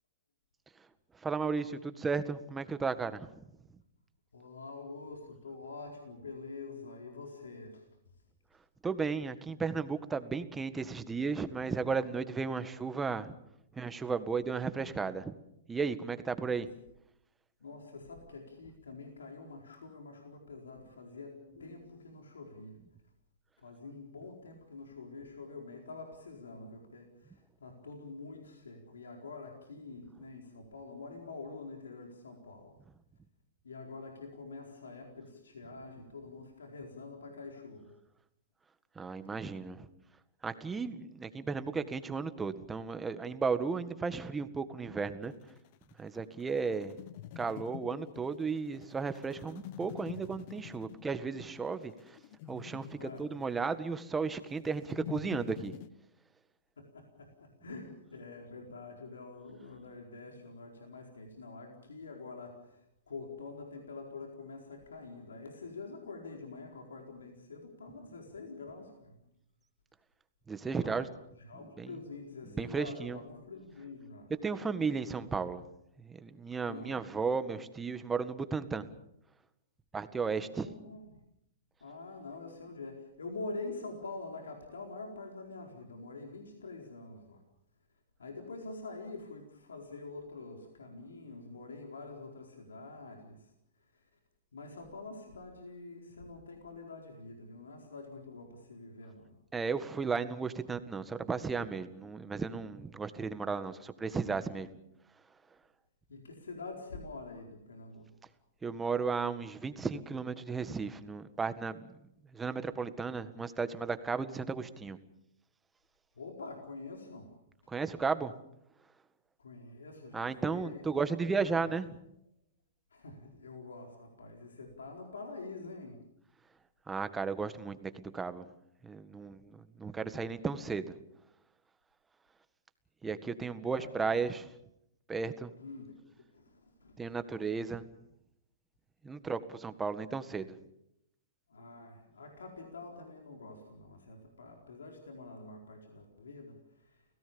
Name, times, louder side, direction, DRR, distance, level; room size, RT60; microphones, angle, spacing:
voice 1, 1.2-3.4 8.8-13.4 13.8-15.3 15.7-16.7 39.0-39.9 40.4-45.3 46.0-47.0 47.4-52.2 52.5-55.7 70.5-71.1 71.8-71.9 72.6-73.2 74.4-75.6 76.0-78.8 79.9-80.7 99.5-104.7 108.6-111.9 112.3-115.0 117.7-118.3 120.1-121.8 126.9-128.5 128.8-131.0 133.0-134.5 135.1-135.5 137.0-137.8 139.0-140.6, right 5 dB, 15° right, 11 dB, 1.8 m, -34 dB
voice 2, 4.3-7.9 17.6-22.8 23.6-32.7 33.6-37.9 53.0-53.3 56.8-69.2 70.8-71.1 71.4-74.3 76.7-77.0 80.5-81.2 81.8-87.4 88.2-93.5 93.9-94.1 94.5-99.3 106.1-108.1 116.2-117.4 119.4-121.7 122.9-126.0 133.6-134.1 135.6-137.0 141.5-147.1, left 3 dB, 90° left, 2 dB, 4.4 m, -46 dB
sound 1, 45.2-55.9, left 13 dB, 50° left, 1.2 m, -47 dB
30.0 x 17.5 x 7.1 m, 0.79 s
hypercardioid pair, 120°, 0 cm